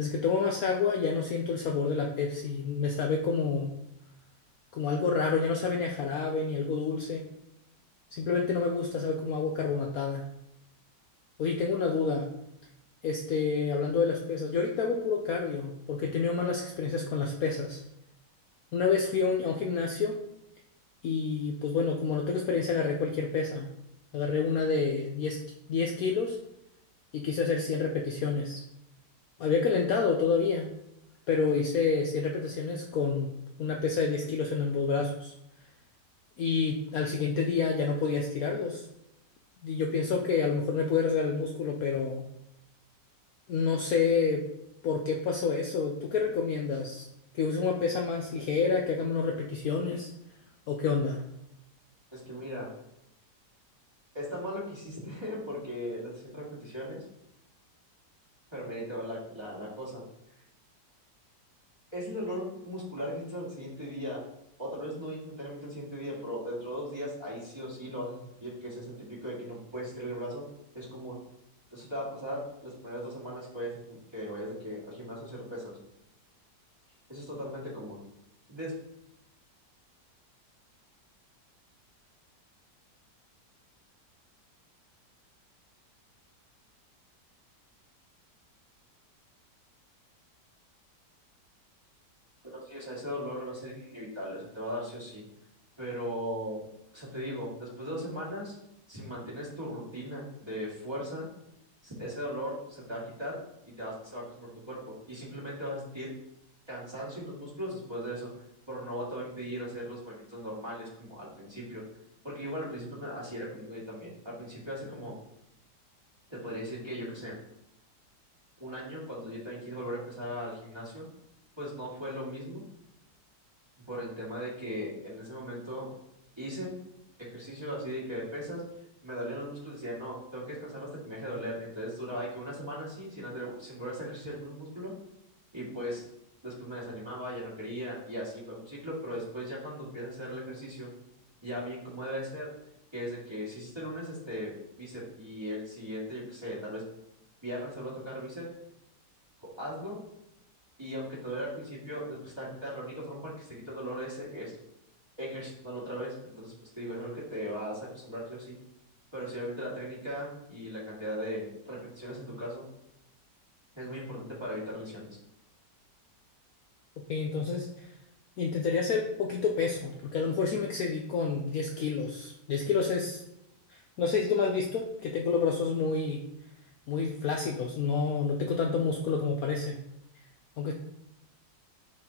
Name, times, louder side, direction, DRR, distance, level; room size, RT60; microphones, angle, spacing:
voice 1, 0.0-3.7 4.7-7.2 8.1-10.2 11.4-12.3 13.0-17.8 18.7-20.2 21.0-23.7 24.1-25.4 25.7-26.4 27.1-28.6 29.4-30.7 31.3-33.3 33.6-35.3 36.4-38.8 39.6-42.2 43.5-44.4 44.8-47.1 47.3-50.1 50.7-51.2 167.1-167.7 168.4-173.2 173.7-176.2 176.9-179.8 180.6-180.7, left 5 dB, 65° left, 2 dB, 1.0 m, -28 dB
voice 2, 52.1-52.7 54.1-57.1 58.5-60.0 61.9-64.2 64.6-70.4 70.7-71.2 71.7-75.7 77.1-78.0 78.5-78.7 92.4-95.2 95.8-96.6 96.9-98.6 98.9-101.3 101.8-103.4 103.8-106.1 106.7-108.3 108.7-111.8 112.2-115.1 116.3-117.4 118.6-121.1 121.6-122.6 123.9-125.9 126.4-126.8 127.2-128.6 129.0-134.9 135.5-136.0 136.4-140.9 141.4-142.5 142.9-144.5 144.8-146.8 147.4-148.5 149.6-150.0 150.8-154.6 155.2-158.6 159.1-162.6 163.7-165.2, equal, 15° right, -7 dB, 2.1 m, -38 dB
9.6 x 4.1 x 2.9 m, 0.82 s
omnidirectional pair, 1.9 m